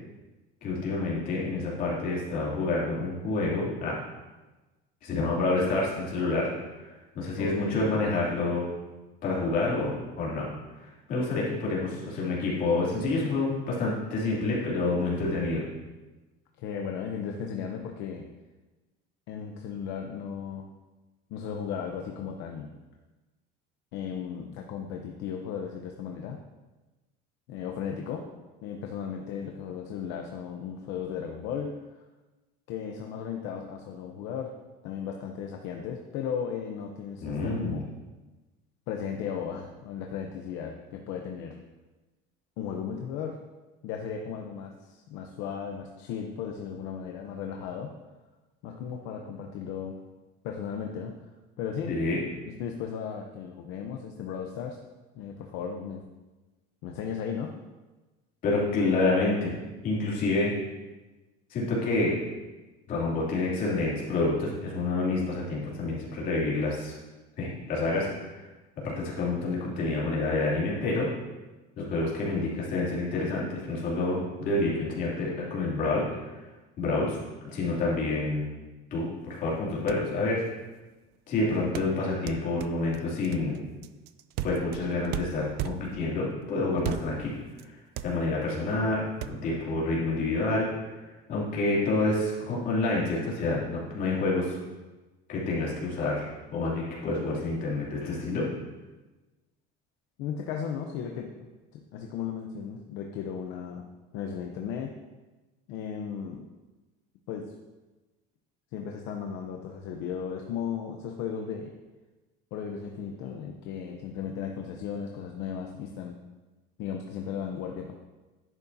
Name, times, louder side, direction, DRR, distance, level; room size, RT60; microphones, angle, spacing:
voice 1, 0.6-4.0 5.0-6.5 6.8-6.9 7.1-8.7 9.2-10.5 11.1-15.6 37.2-37.8 51.9-52.2 58.4-59.5 59.8-60.5 61.5-62.2 62.9-66.9 67.4-68.4 68.8-71.1 71.8-76.3 76.8-77.2 77.4-78.5 78.9-80.4 81.3-83.6 84.4-87.3 88.0-90.7 91.3-94.6 95.3-98.5, left 2 dB, 40° left, -6 dB, 2.8 m, -28 dB
voice 2, 7.4-8.0 16.6-18.2 19.3-20.7 21.3-22.7 23.9-26.4 27.5-28.2 28.6-31.7 32.7-34.5 34.8-37.8 38.9-41.5 42.6-43.3 43.8-47.9 48.6-50.0 50.4-51.1 51.6-52.0 52.6-54.8 55.1-56.0 56.8-57.5 100.2-101.3 101.7-103.9 104.1-104.9 105.7-106.4 107.3-107.5 108.7-111.7 112.5-116.2 116.8-117.9, left 7 dB, 65° left, 2 dB, 0.8 m, -35 dB
sound 1, 79.6-79.7 79.9-80.2 81.7-86.1 86.8-87.3 87.6-87.7 88.0-88.5 89.2-89.3, right 12 dB, 50° right, 0.4 m, -36 dB
11.0 x 8.4 x 2.7 m, 1.2 s
cardioid pair, 175°, 21 cm